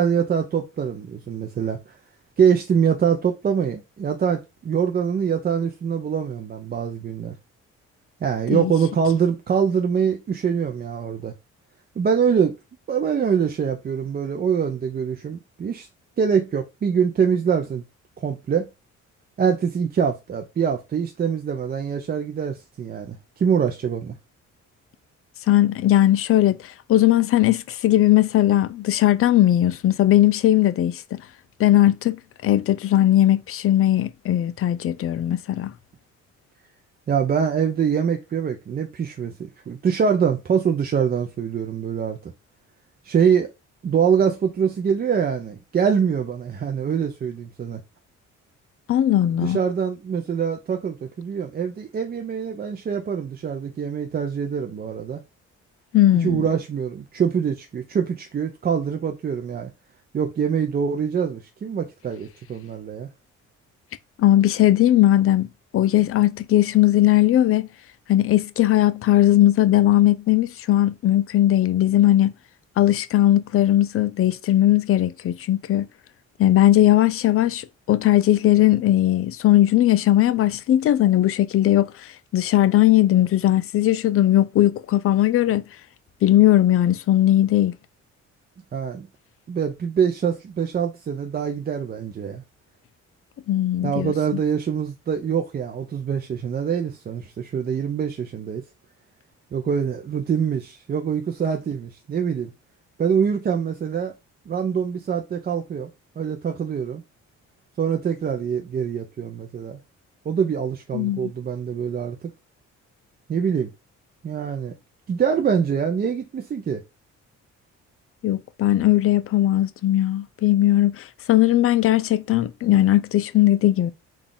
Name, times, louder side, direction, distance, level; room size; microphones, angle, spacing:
voice 1, 0.0-1.8 2.4-7.4 8.2-11.3 12.0-12.5 12.9-15.9 16.2-17.8 18.2-18.7 19.4-24.2 37.1-42.3 43.0-43.5 43.8-47.8 49.4-55.2 56.2-59.7 60.1-63.1 88.7-89.1 89.5-92.4 93.8-98.6 99.5-102.5 103.0-104.1 104.5-105.9 106.2-107.0 107.8-109.8 110.3-112.2 113.3-113.7 114.2-114.7 115.1-116.8, right 7 dB, 30° right, 0.5 m, -24 dB
voice 2, 25.5-31.2 31.6-35.7 48.9-49.6 55.9-56.4 64.2-67.7 68.1-72.3 72.8-75.9 76.4-85.6 86.2-87.7 93.5-94.1 110.9-111.3 118.2-123.9, left 13 dB, 50° left, 0.4 m, -18 dB
3.7 x 2.4 x 3.7 m
cardioid pair, 90°, 30 cm